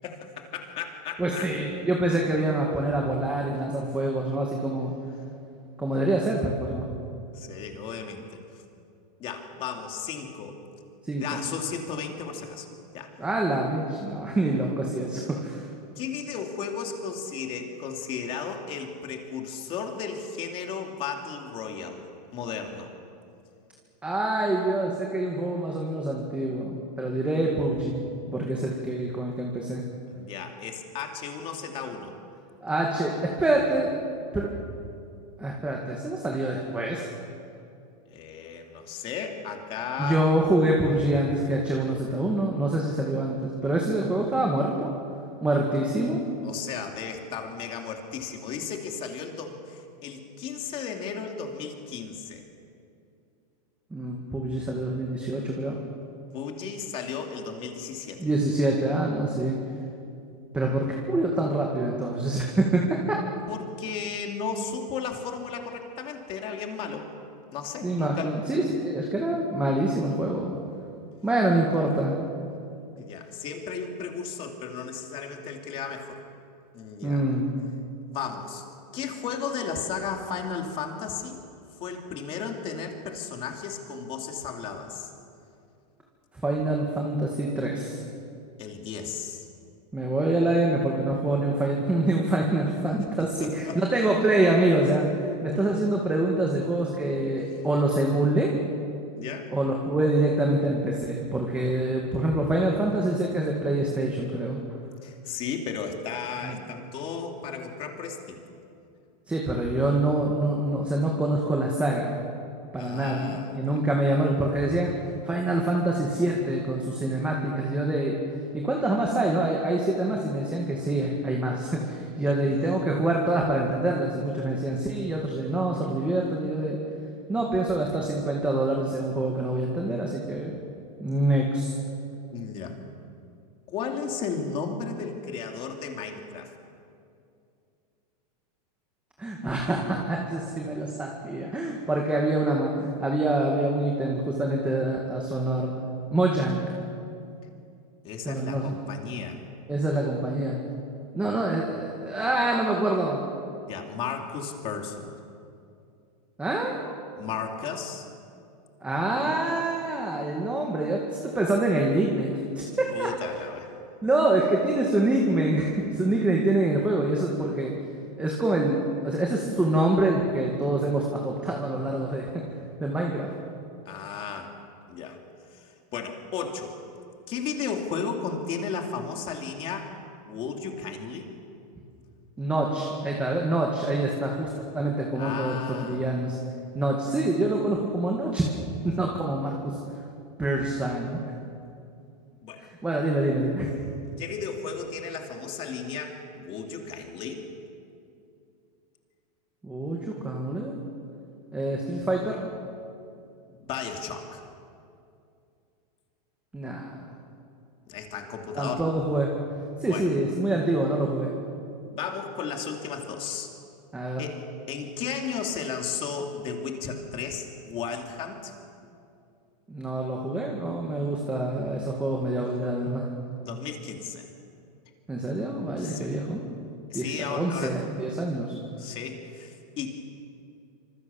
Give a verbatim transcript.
Pues sí. Yo pensé que iban a poner a volar y lanzar fuegos, ¿no? Así como, como debería ser, pero pues no. Sí, obviamente. Ya, vamos, cinco. Ya, son ciento veinte por si acaso. Ya. Ah, la no, ni loco así eso. ¿Qué videojuego es considerado el precursor del género Battle Royale moderno? Ay, yo sé que hay un juego más o menos antiguo, pero diré P U B G, porque es el que, con el que empecé. Ya, es H uno Z uno. H, espérate, pero... Ah, espérate, ¿ese no salió después? Eh, no sé, acá... Yo jugué P U B G antes que H uno Z uno, no sé si salió antes, pero ese juego estaba muerto, muertísimo. O sea, debe estar mega muertísimo. Dice que salió el, do... el quince de enero del dos mil quince. P U B G salió en dos mil dieciocho, creo. P U B G salió el dos mil diecisiete. diecisiete, ah, no sé. Pero ¿por qué murió tan rápido entonces? Porque no supo la fórmula correctamente, era bien malo. No sé. Sí, nunca... sí, sí, es que era malísimo el juego. Bueno, no importa. Ya, siempre hay un precursor, pero no necesariamente el que le va mejor. Ya. Mm. Vamos. ¿Qué juego de la saga Final Fantasy fue el primero en tener personajes con voces habladas? Final Fantasy tres. El diez. Me voy a la M porque no juego ni un, Final, ni un Final Fantasy. No tengo Play, amigo. O sea, me estás haciendo preguntas de juegos que o los emulé ¿Yeah? o los jugué directamente en P C. Porque, por ejemplo, Final Fantasy sé que es de PlayStation, creo. Sí, pero está, están todos para comprar por Steam. Sí, pero yo no, no, no, o sea, no conozco la saga para nada. Y nunca me llamaron porque decían Final Fantasy siete con sus cinemáticas. Y yo de... ¿Y cuántas más hay? No, hay, hay siete más y me decían que sí, hay más. Y yo de, tengo que jugar todas para entenderlas. Y muchos me decían sí, y otros de no, se divierten. Y yo de, no pienso gastar cincuenta dólares en un juego que no voy a entender, así que... Next. Ya. ¿Cuál es el nombre del creador de Minecraft? Eso sí me lo sabía. Porque había, una, había, había un ítem justamente a su honor. Mojang. Esa es la no, compañía. Esa es la compañía. No, no, eh, ah, no me acuerdo. Ya, yeah, Marcus Persson. ¿Ah? Marcus. Ah, el nombre. Yo estoy pensando en el nickname. No, es que tiene su nickname. Su nickname tiene en el juego. Y eso es porque es como el. O sea, ese es su nombre que todos hemos adoptado a lo largo de, de Minecraft. Ah, ya. Bueno, ocho. ¿Qué videojuego contiene la famosa línea Would You Kindly? Notch, ahí está, Notch, ahí está justamente como uno de estos villanos. Notch, sí, yo lo conozco como Notch, no como Marcus Persson. Bueno, bueno, dime, dime, dime. ¿Qué videojuego tiene la famosa línea Would You Kindly? Would You Kindly? Eh, Street Fighter. Bioshock. Nah. Está en computador. Tampoco jugué. Sí, bueno. Sí, es muy antiguo, no lo jugué. Vamos con las últimas dos. A ver. ¿En, ¿En qué año se lanzó The Witcher tres Wild Hunt? No lo jugué, no me gustan esos juegos medio olvidados, ¿verdad? dos mil quince. ¿En serio? Vaya, sí. Qué viejo. Sí, ahora. once, diez años. Sí. Y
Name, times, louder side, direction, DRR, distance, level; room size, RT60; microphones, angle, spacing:
voice 1, 0.0-1.5 7.3-8.2 9.2-10.6 11.2-12.7 12.9-13.1 16.0-22.0 22.3-22.9 30.1-32.1 38.1-40.2 46.4-52.4 56.3-58.3 63.5-67.1 67.5-68.3 73.0-76.2 76.7-77.2 78.1-78.6 78.9-81.4 81.8-85.1 88.6-89.5 93.2-93.8 99.2-99.5 105.0-108.4 112.8-113.8 122.3-122.4 132.3-132.8 133.7-136.5 148.0-149.4 153.7-155.1 157.2-158.0 162.9-163.7 173.8-174.5 174.9-175.2 175.5-176.8 177.3-179.9 180.3-181.3 185.2-186.0 192.4-192.7 194.2-197.4 203.6-204.4 207.9-208.8 209.8-210.1 211.8-213.5 214.2-214.4 214.7-218.5 222.4-222.6 223.4-224.3 225.8-226.1 226.9-227.8 228.8-230.0, left 6 dB, 25° left, 4 dB, 2.8 m, -34 dB
voice 2, 1.2-4.9 5.8-6.9 11.0-11.2 13.2-15.6 24.0-28.0 28.3-29.8 32.6-33.9 34.3-34.5 35.4-37.1 40.0-44.9 45.4-46.2 53.9-55.8 58.2-59.6 60.5-63.2 67.8-70.6 71.2-72.2 77.0-77.5 86.4-88.0 89.9-98.5 99.5-104.6 106.4-106.6 109.3-112.2 112.7-114.9 115.2-118.1 118.5-126.8 127.3-130.5 131.0-131.7 139.2-145.7 146.1-146.6 148.2-148.7 149.7-150.6 151.1-153.2 156.4-156.8 158.8-163.1 164.0-167.7 168.2-172.3 172.8-173.3 182.4-186.4 186.7-188.5 188.8-189.8 190.4-191.2 192.6-193.7 199.6-200.8 201.5-202.4 206.5-206.9 208.5-209.3 209.8-211.3 213.9-214.2 219.7-223.1 225.1-226.4 226.9-228.6, right 1 dB, 5° right, -1 dB, 2.1 m, -26 dB
27.0 x 26.0 x 7.2 m, 2.5 s
supercardioid pair, 170°, 21 cm